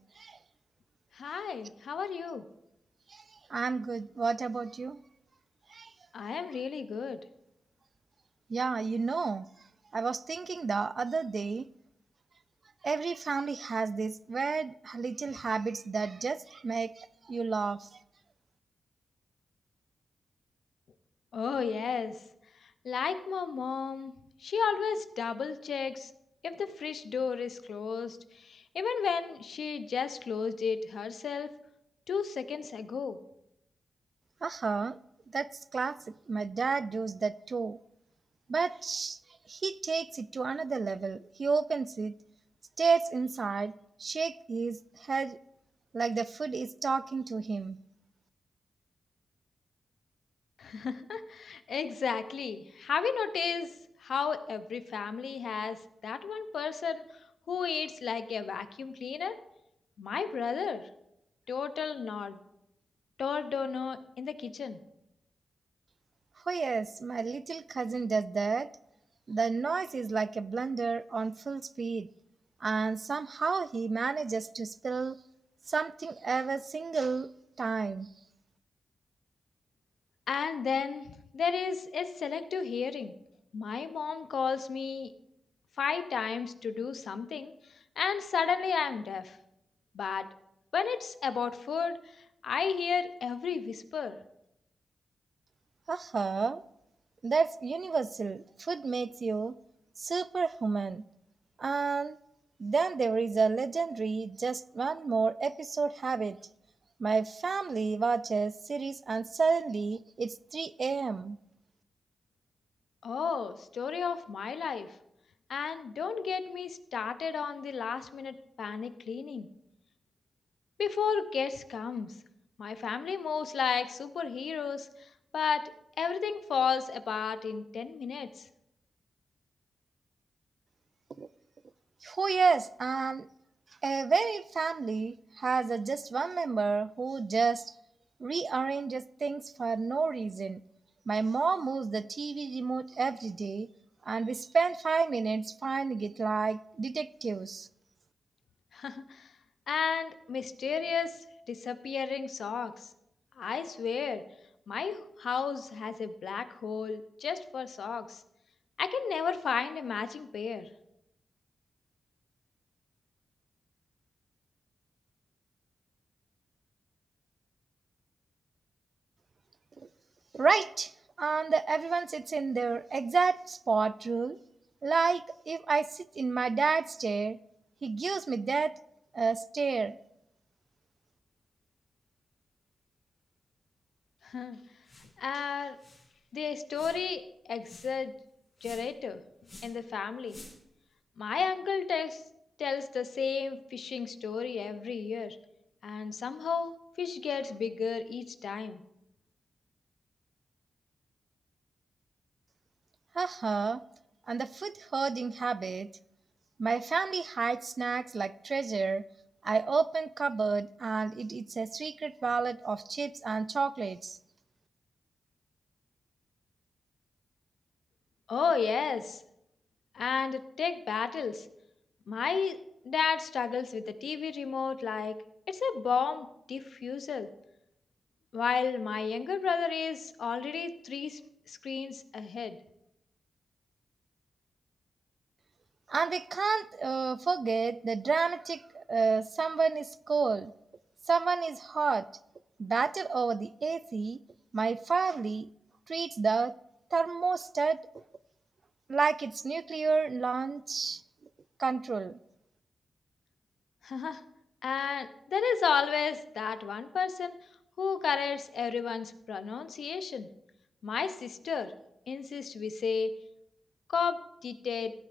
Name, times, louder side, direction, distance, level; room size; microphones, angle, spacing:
voice 1, 1.1-2.4 6.1-7.2 21.3-22.2 22.8-24.1 24.4-26.1 26.4-31.5 32.1-33.2 50.6-53.7 54.0-57.0 57.5-59.4 60.0-60.8 61.5-62.4 63.2-64.8 80.3-83.1 83.5-85.1 85.8-87.5 88.0-89.4 89.9-90.3 90.7-92.0 92.4-94.2 113.0-114.9 115.5-119.5 120.8-122.1 122.6-125.7 126.0-128.4 148.7-149.3 149.7-151.2 151.5-152.9 153.4-154.2 154.7-158.2 158.8-160.7 184.2-184.6 185.2-185.8 186.3-187.2 187.5-188.1 188.6-189.2 189.6-190.4 191.2-192.2 192.6-195.4 195.8-198.8 218.3-219.2 219.9-221.5 222.1-222.6 222.8-225.2 225.5-227.3 228.3-231.2 231.5-232.6 253.8-254.2 254.6-257.4 257.8-260.3 260.8-261.7 262.1-263.1 263.9-264.9, left 6 dB, 80° left, 0.6 m, -33 dB
voice 2, 3.5-5.0 5.7-5.9 8.5-9.5 9.9-11.7 12.8-18.0 34.4-35.0 35.3-36.0 36.3-37.8 38.5-39.2 39.5-42.1 42.8-43.7 44.0-45.4 45.9-47.8 66.4-68.7 69.3-72.1 72.6-75.2 75.7-77.3 77.6-78.1 95.9-96.6 97.2-99.5 100.0-101.0 101.6-102.2 102.6-106.4 107.0-111.4 131.2-131.3 132.0-133.3 133.8-137.7 138.2-140.6 141.1-143.7 144.1-147.7 170.3-170.9 171.2-174.4 174.8-177.4 177.8-178.7 179.1-180.0 203.1-203.8 204.3-205.9 206.6-209.0 209.4-214.2 235.9-240.5 241.1-242.1 242.6-244.2 244.5-245.5 245.9-246.5 246.9-247.8 248.9-251.0 251.6-252.2, right 4 dB, 55° right, 0.3 m, -30 dB
sound 1, 184.8-185.2 185.5-185.6 185.8-186.1 186.7-187.1 187.6-188.0 188.6-189.0 189.4-189.8 190.2-190.8, left 2 dB, 45° left, 3.0 m, -51 dB
15.0 x 8.8 x 2.5 m
cardioid pair, 70°, 0 cm